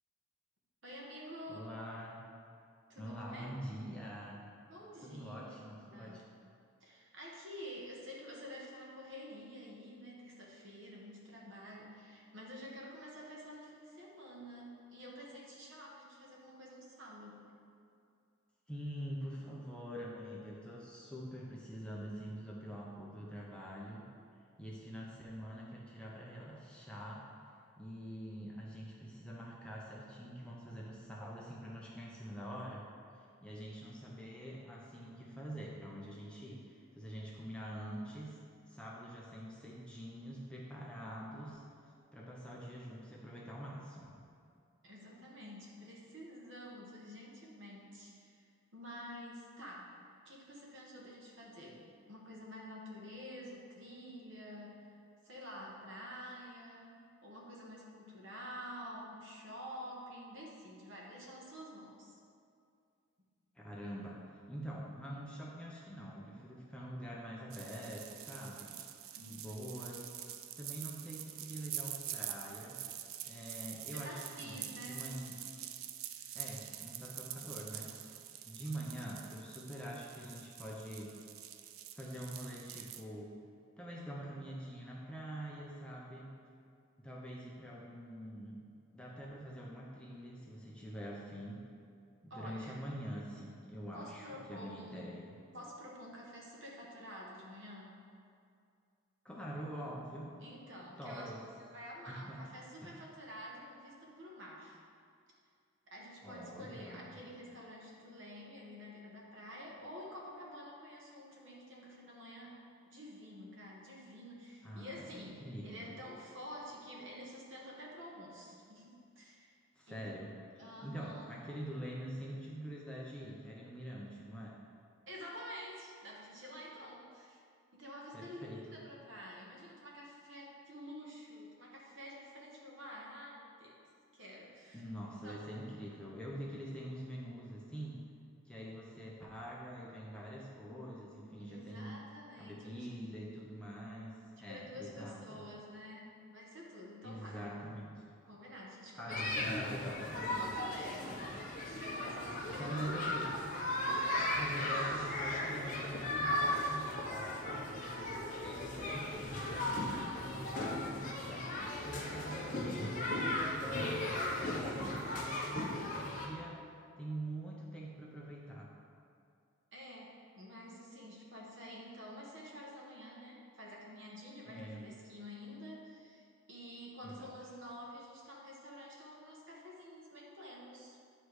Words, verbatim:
Oi, amigo, Olá, tudo olá, bom bem? dia. Bom Tudo ótimo, tudo dia. ótimo. Aqui, eu sei que você deve estar na correria aí, né? Terça-feira, muito trabalho, mas eu já quero começar a pensar no fim de semana. E eu pensei em te chamar pra gente fazer alguma coisa no sábado. Sim, por favor, amiga, eu tô super precisando assim desopilar um pouco do trabalho. E esse final de semana eu quero tirar pra relaxar. E a gente precisa marcar certinho o que vamos fazer no sábado, assim, pra não chegar em cima da hora e a gente não saber assim o que fazer, pra onde a gente ir. Então, se a gente combinar antes, sábado já saímos cedinhos, preparados pra passar o dia juntos e aproveitar ao máximo. Exatamente, precisamos urgentemente. Mas tá, o que que você pensou da gente fazer? Uma coisa mais natureza, trilha, sei lá, praia, ou uma coisa mais cultural, um shopping? Decide, vai, deixa nas suas mãos. Caramba. Então, ah, no shopping acho que não. Eu prefiro ficar num lugar mais aberto, sabe? De boas. Também não sei se seria legal praia. É, eu Você tá acho assim, frio, de né? manhã. É, não tá tão calor, mas de manhã eu super acho que a gente pode fazer um rolê tipo. Talvez dar uma caminhadinha na praia, sabe? Talvez ir pra algum. Dá até pra fazer alguma trilha, se você tiver afim. Durante a Olha, manhã, assim, eu posso acho que é a propor minha um, ideia. posso propor um café superfaturado de manhã? Claro, óbvio. Então, que eu acho que você Tops. vai amar. Um café superfaturado com vista para o mar. A gente pode escolher Olha. aquele restaurante do Leme, ali na beira da praia, ou em Copacabana eu conheço um também que tem um café da manhã divino, cara, divino. E Ai, assim, ele é incrível. tão forte que ele sustenta até pro almoço. E, Sério. Então, aham. aquele do Leme eu sempre tive curiosidade de ir, que era no Mirante, não é? Exatamente. Dá pra gente ir lá então. E tem uma vista Perfeito. linda pra praia. Imagina tomar café, que luxo! Tomar café de frente pro mar. Ai, meu Deus, quero. Nossa, deve ser Então, incrível. Eu vi que eles têm uns menus assim, que aí você paga e vem várias coisas, enfim, já tem a exatamente. É tipo, bebida e tudo mais. tipo ir É, duas exato. pessoas, né? Vai ser tudo. Então vai. Exatamente. Combinado. A gente Ah, combina. vai ser muito legal. Tá bom, então é essa, né? Então eu gostei. Essa ideia que a gente pode fazer uma caminhadinha lá no shopping. E aí você aproveita para fazer uma trilha, sabe? Perfeito. É, assim, trilha tem muito tempo para aproveitar. É, mas assim, a gente pode sair então umas sete horas da manhã, né? Faz a caminhadinha, vai estar É, fresquinho ainda. E quando for exato. umas nove, a gente tá no restaurante tomando nosso cafezinhos, bem plenos.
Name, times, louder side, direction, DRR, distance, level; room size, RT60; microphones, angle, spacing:
voice 1, 0.8-1.7 2.9-3.5 4.7-6.2 6.8-17.5 44.8-49.9 50.2-62.1 69.1-69.9 73.9-75.0 92.3-92.8 93.9-95.0 95.5-97.9 100.4-101.3 101.6-104.8 105.9-119.5 119.9-120.1 120.6-121.3 125.1-127.4 127.7-133.8 134.1-134.8 135.2-135.6 141.4-142.9 144.4-147.6 148.2-149.9 150.3-151.1 151.4-153.1 162.0-162.5 169.7-181.0, equal, 60° right, -3 dB, 1.2 m, -49 dB
voice 2, 1.5-2.2 3.0-4.4 5.0-6.2 18.7-24.0 24.6-27.3 27.8-32.8 33.1-38.4 38.7-41.6 42.1-44.2 63.6-68.7 69.2-70.1 70.6-72.8 73.3-75.3 76.3-77.9 78.5-81.1 81.9-83.3 83.8-86.3 87.0-88.6 88.9-91.7 92.2-95.3 99.2-100.4 100.9-101.4 102.1-102.4 102.8-103.0 106.2-107.1 114.6-115.9 119.8-120.3 120.8-124.6 128.1-128.8 134.7-138.0 138.5-142.0 142.4-145.4 147.0-148.0 149.0-150.5 152.6-153.3 154.3-157.7 158.4-161.5 161.8-164.1 164.5-166.6 167.0-168.7 174.5-174.8 177.0-177.3, right 1 dB, 5° left, -5 dB, 0.6 m, -45 dB
sound 1, 67.5-83.0, right 12 dB, 75° right, 0.4 m, -46 dB
sound 2, 149.1-166.3, left 1 dB, 40° left, 0.8 m, -36 dB
9.6 x 3.2 x 4.7 m, 2.4 s
head